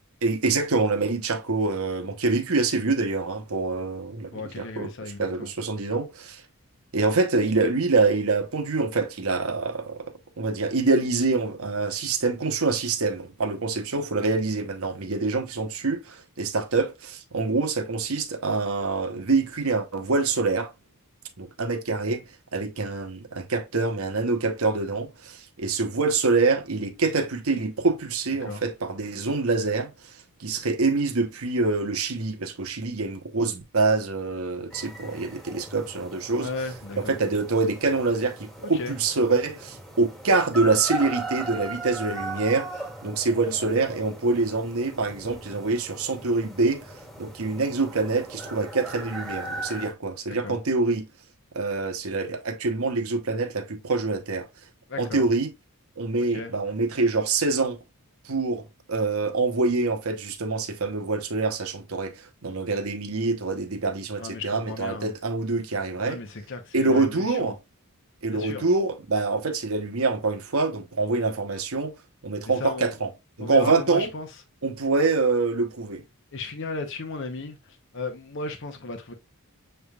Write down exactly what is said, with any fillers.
Et- exactement, l'Amélie de Charcot, euh, bon, qui a vécu assez vieux d'ailleurs, hein, pour euh, l'Amélie de Ok, ouais, Charcot, ça, il me jusqu'à semble. soixante-dix ans. Et en fait, il a, lui, il a, il a pondu, en fait, il a, on va dire, idéalisé un système, conçu un système. On parle de conception, il faut le réaliser maintenant. Mais il y a des gens qui sont dessus, des startups. En gros, ça consiste à véhiculer un voile solaire, donc un mètre carré, avec un, un capteur, mais un nanocapteur dedans. Et ce voile solaire, il est catapulté, il est propulsé, en D'accord. fait, par des ondes laser qui seraient émises depuis euh, le Chili, parce qu'au Chili, il y a une grosse base, euh, tu sais, pour, il y a des télescopes, ce genre de choses. Ouais, Et en fait, d'accord. tu aurais des canons laser qui Ok. propulseraient au quart de la célérité de la vitesse de la lumière, donc ces voiles solaires, et on pourrait les emmener, par exemple, les envoyer sur Centauri B, donc qui est une exoplanète qui se trouve à quatre années-lumière. Donc ça veut dire quoi? Ça veut dire qu'en D'accord. théorie, euh, c'est la- actuellement l'exoplanète la plus proche de la Terre. En D'accord. théorie, on Ok. met, bah, on mettrait genre seize ans pour euh, envoyer en fait justement ces fameux voiles solaires, sachant que tu aurais, on en verrait des milliers, tu aurais des déperditions, Ouais, mais je et cetera. Mais comprends tu aurais bien. peut-être un ou deux qui Ouais, arriveraient. mais c'est clair que c'est Et une le révolution. retour, et le Bien sûr. retour, bah, en fait, c'est la lumière, encore une fois. Donc, pour envoyer l'information, on C'est mettra ça, encore on, quatre ans. on Donc, en verra. vingt Moi, je ans, pense. on pourrait euh, le prouver. Et je finirai là-dessus, mon ami. Euh, moi, je pense qu'on va trouver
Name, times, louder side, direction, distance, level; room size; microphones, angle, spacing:
voice 1, 0.2-4.9 5.2-6.4 6.9-20.7 21.4-22.2 22.5-36.5 37.0-42.7 43.0-51.1 51.5-54.5 55.0-55.5 56.0-57.8 58.2-66.2 66.7-67.6 68.2-71.9 72.2-73.1 73.4-74.1 74.6-76.0, right 3 dB, 70° right, 0.9 m, -25 dB
voice 2, 4.3-5.5 28.4-28.6 36.4-37.2 38.6-39.0 50.4-50.6 54.9-55.2 56.3-56.5 64.2-65.1 66.1-67.5 68.3-68.6 72.4-72.9 73.4-74.3 76.3-79.1, left 3 dB, 55° left, 0.8 m, -35 dB
sound 1, 34.7-49.9, right 2 dB, 5° left, 1.6 m, -38 dB
6.8 x 3.4 x 2.3 m
head